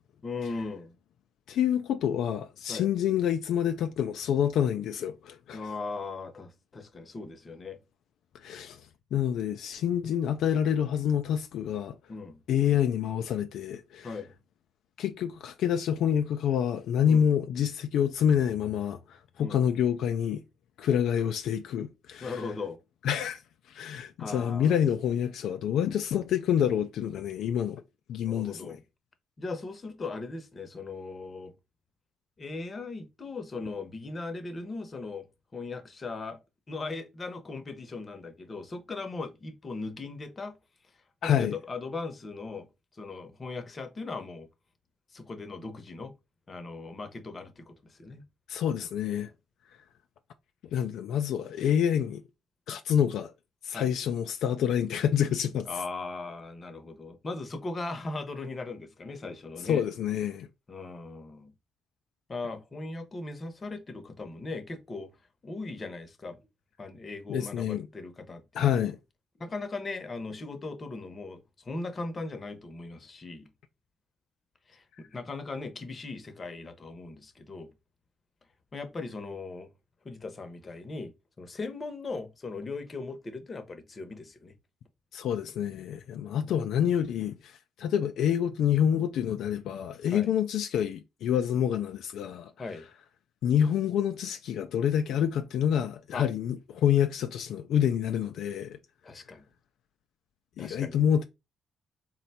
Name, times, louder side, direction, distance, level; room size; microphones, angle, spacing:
voice 1, 0.2-0.9 2.7-2.9 5.5-7.8 12.1-12.4 14.0-14.3 17.1-17.2 19.4-19.6 22.2-22.8 24.2-24.8 25.7-25.8 28.3-28.8 29.4-31.5 32.4-35.3 35.5-36.4 36.7-40.6 41.2-42.7 43.0-44.5 45.1-46.1 46.5-48.2 53.7-53.9 55.7-59.8 60.7-61.5 62.3-65.1 65.4-66.4 66.8-68.9 69.4-73.5 74.7-77.7 78.7-79.7 80.0-81.1 81.4-84.5 90.1-90.3 92.6-92.9 96.1-96.3 99.0-99.4 100.6-101.0, left 3 dB, 35° left, 0.8 m, -38 dB
voice 2, 1.5-5.6 8.4-8.8 9.1-12.0 12.5-14.1 15.0-19.0 19.4-20.4 20.8-22.4 23.0-23.4 23.7-27.8 28.1-28.8 41.2-41.5 48.5-49.3 50.7-52.2 52.7-53.3 53.6-55.7 59.7-60.5 67.3-67.9 68.5-69.0 85.1-87.5 87.8-92.5 93.4-98.8 100.6-101.2, left 9 dB, 80° left, 0.3 m, -27 dB
3.9 x 2.2 x 4.0 m
cardioid pair, 90°, 0 cm